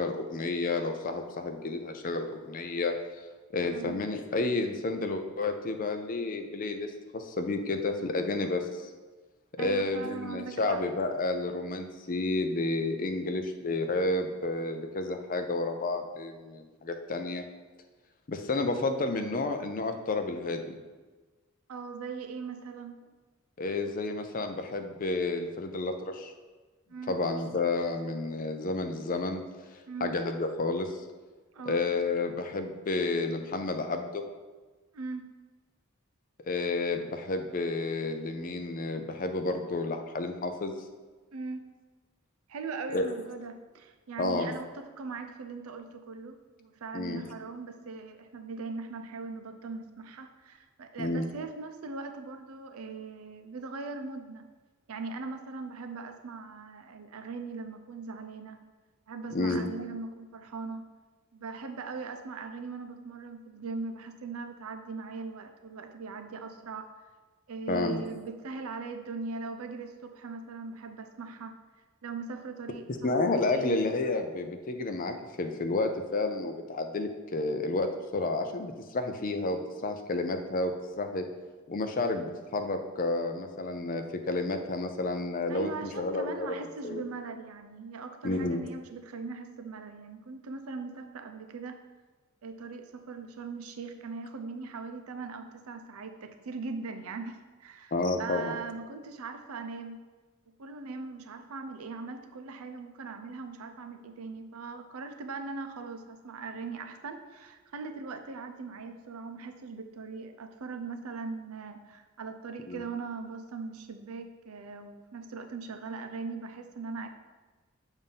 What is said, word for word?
أغنية، لو صاحب صاحب جديد هيشغّل أغنية، آآ فاهماني؟ أي إنسان دلوقتي بقى ليه playlist خاصة بيه كده في الأغاني بس، أيوه آآ فعلًا من عندك حق. شعبي بقى لرومانسي لEnglish لراب لكذا حاجة ورا بعض من حاجات تانية، بس أنا بافضّل من نوع النوع الطرب الهادي. آه، زي إيه مثلًا؟ آآ زي مثلًا باحب لفريد الأطرش، إمم. طبعًا ده من زمن الزمن، إمم. حاجة هادية خالص. آه. آآ باحب لمحمد عبده. إمم. آآ باحب لمين، باحب برضه لعبد الحليم حافظ. إمم. حلو أوي آآ الموضوع ده، يعني أنا آه. متفقة معاك في اللي أنت قُلته كلّه، وفعلًا هي إمم. حرام بس إحنا بندعي إن إحنا نحاول نبطّل نسمعها، ب بس هي إمم. في نفس الوقت برضه آآ بتغيّر مودنا، يعني أنا مثلًا باحب أسمع الأغاني لمّا أكون زعلانة، باحب أسمع أغاني إمم. لمّا أكون فرحانة، باحب أوي أسمع أغاني وأنا باتمرّن في الgym باحس إنها بتعدّي معايا الوقت والوقت بيعدّي أسرع، آه. آآ بتسهّل عليّا الدنيا، لو باجري الصبح مثلًا باحب أسمعها، لو مسافرة طريق سفر بتسمعيها لأجل اللي طويل هي ب بتجري معاكِ في ال في الوقت فعلًا وبتعدّي لِك الوقت بسرعة، عشان بتسرحي فيها وبتسرحي في كلماتها وبتسرحي ومشاعرك بتتحرّك مثلًا في كلماتها مثلًا لو أيوه، أنتِ عشان مشغّلة كمان أغنية ما أحسّش رومانسية. بملل يعني، هي أكتر حاجة إن إمم. هي مش بتخلّيني أحس بملل، يعني كنت مثلًا مسافرة قبل كده آآ طريق سفر لشرم الشيخ، كان هياخد منّي حوالي تَمَن أو تسع ساعات، ده كتير جدًا يعني، آه طبعًا. فما كنتش عارفة أنام، وكلّه نام ومش عارفة أعمل إيه، عملت كل حاجة ممكن أعملها ومش عارفة أعمل إيه تاني، فقررت بقى إن أنا خلاص هاسمع أغاني أحسن، خلِّت الوقت يعدّي معايا بسرعة وما أحسّش بالطريق، أتفرّج مثلًا على الطريق كده إمم. وأنا باصة من الشباك وفي نفس الوقت مشغّلة أغاني، باحس إن أنا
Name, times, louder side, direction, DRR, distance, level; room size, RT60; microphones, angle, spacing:
voice 1, 0.0-2.9 3.5-8.7 9.6-17.4 18.3-20.8 23.6-26.3 27.1-29.4 29.7-31.0 31.6-34.2 36.5-40.8 42.9-43.0 44.2-44.5 46.9-47.2 51.0-51.2 59.3-59.7 67.7-68.0 73.0-77.9 78.1-80.7 81.0-81.2 81.7-86.5 86.8-87.0 88.2-88.6 97.9-98.5 112.7-112.8, left 3 dB, 40° left, 6 dB, 0.5 m, -31 dB
voice 2, 3.7-4.0 9.6-10.8 21.7-23.1 26.9-27.2 29.9-30.2 31.5-31.8 34.9-35.3 41.3-41.7 42.5-54.5 54.9-58.6 59.1-60.9 61.3-67.0 67.5-71.6 72.0-73.9 85.5-91.8 92.4-97.9 98.2-100.1 100.6-117.1, right 4 dB, 85° right, 7 dB, 0.5 m, -40 dB
7.0 x 2.7 x 5.4 m, 1.3 s
head